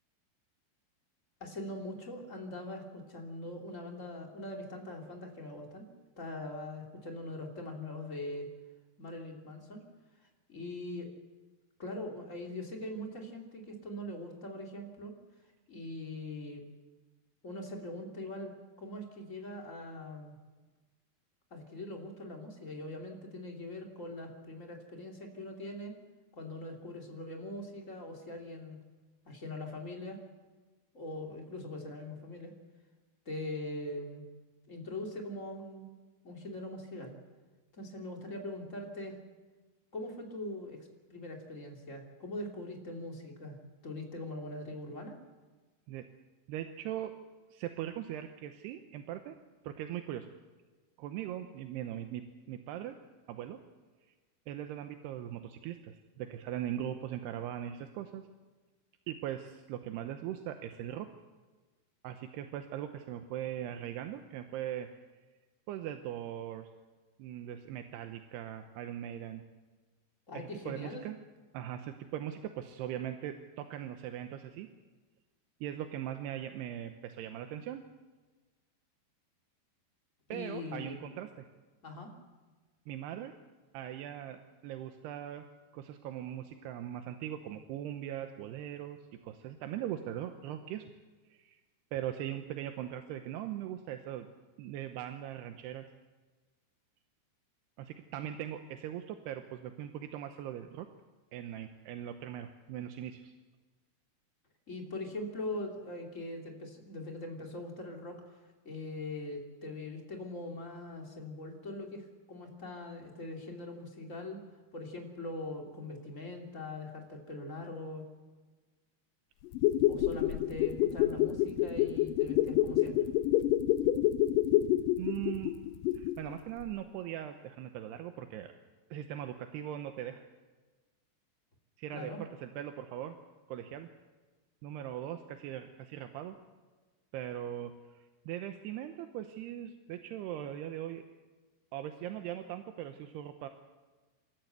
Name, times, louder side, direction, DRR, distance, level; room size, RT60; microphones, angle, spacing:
voice 1, 1.4-5.9 6.2-8.5 9.0-9.8 10.5-11.1 11.8-15.2 15.7-16.7 17.4-18.5 18.8-20.4 21.5-25.9 26.3-28.8 29.3-30.2 30.9-32.5 33.2-34.3 34.7-35.9 36.2-37.1 37.7-39.2 39.9-43.6 43.8-45.2 70.3-71.0 80.3-81.0 81.8-82.1 104.7-114.4 114.7-118.1 119.9-123.1 131.9-132.2, left 1 dB, 20° left, 2 dB, 2.4 m, -42 dB
voice 2, 46.5-47.1 47.5-49.4 49.6-50.3 51.0-52.9 53.3-53.6 54.5-58.2 59.1-61.1 62.0-64.9 65.7-66.7 67.2-69.4 70.3-71.2 71.5-74.7 75.6-77.8 80.3-81.5 82.9-83.3 83.7-84.4 84.6-85.4 85.7-89.0 89.2-90.9 91.3-91.6 91.9-94.3 94.6-95.9 97.8-100.9 101.3-103.3 125.0-125.5 125.9-128.5 128.9-130.2 131.8-133.2 133.5-133.9 134.6-136.4 137.1-141.0 141.7-143.5, right 11 dB, 80° right, 7 dB, 2.9 m, -40 dB
sound 1, 119.4-126.3 126.6-126.7, left 13 dB, 75° left, 2.0 m, -28 dB
27.0 x 13.5 x 8.1 m, 1.3 s
omnidirectional pair, 4.8 m